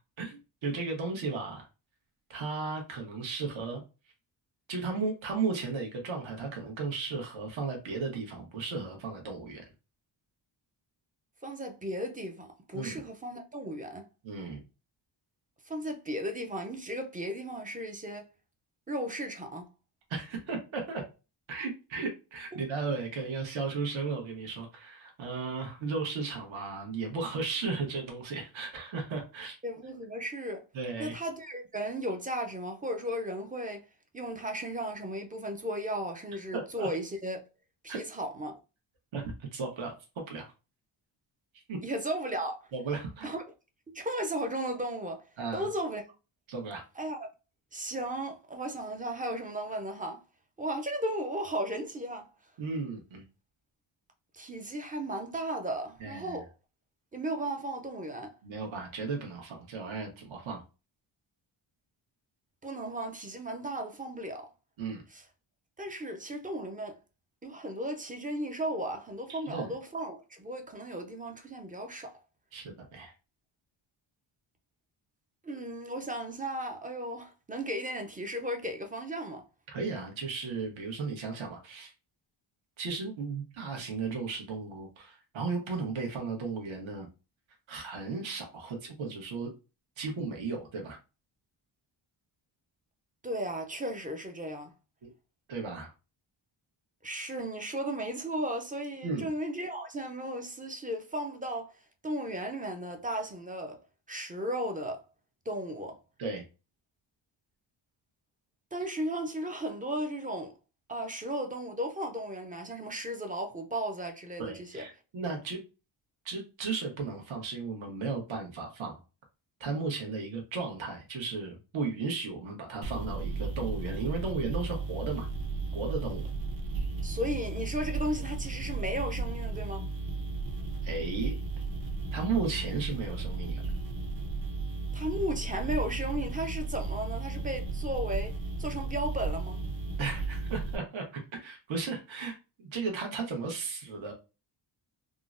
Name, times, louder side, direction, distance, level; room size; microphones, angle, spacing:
voice 1, 0.2-1.7 2.3-3.8 4.7-9.6 12.7-13.0 14.2-14.6 20.1-21.0 21.5-29.6 30.7-31.2 36.5-36.9 37.9-38.0 39.1-40.4 41.7-41.8 42.7-43.3 45.4-45.7 46.5-46.8 52.6-53.2 56.0-56.4 58.4-60.6 64.8-65.0 69.3-69.8 72.5-73.1 79.7-81.9 82.8-87.1 87.7-89.5 90.0-91.0 95.0-95.1 95.5-95.9 99.0-99.3 106.2-106.5 114.4-115.6 116.2-119.0 119.6-125.3 125.7-126.3 130.8-131.3 132.1-133.6 140.0-144.1, right 4 dB, 70° right, 1.0 m, -35 dB
voice 2, 11.4-14.1 15.6-18.3 18.9-19.7 22.5-22.6 29.6-30.6 31.0-33.9 34.1-37.4 37.8-38.5 41.8-42.7 43.2-43.4 43.9-45.2 45.5-46.0 47.0-47.3 47.7-50.2 50.6-52.3 54.3-56.5 57.1-58.4 62.6-64.5 65.1-65.2 65.8-67.0 67.4-72.2 75.4-79.4 93.2-94.7 97.0-101.7 102.0-103.8 104.1-105.0 105.5-106.0 108.7-110.5 110.9-114.9 127.0-129.8 134.9-138.3 138.6-139.6, right 1 dB, 20° right, 0.3 m, -35 dB
sound 1, 122.8-140.8, right 3 dB, 50° right, 0.8 m, -34 dB
3.7 x 2.0 x 2.4 m
wide cardioid pair, 145°, 49 cm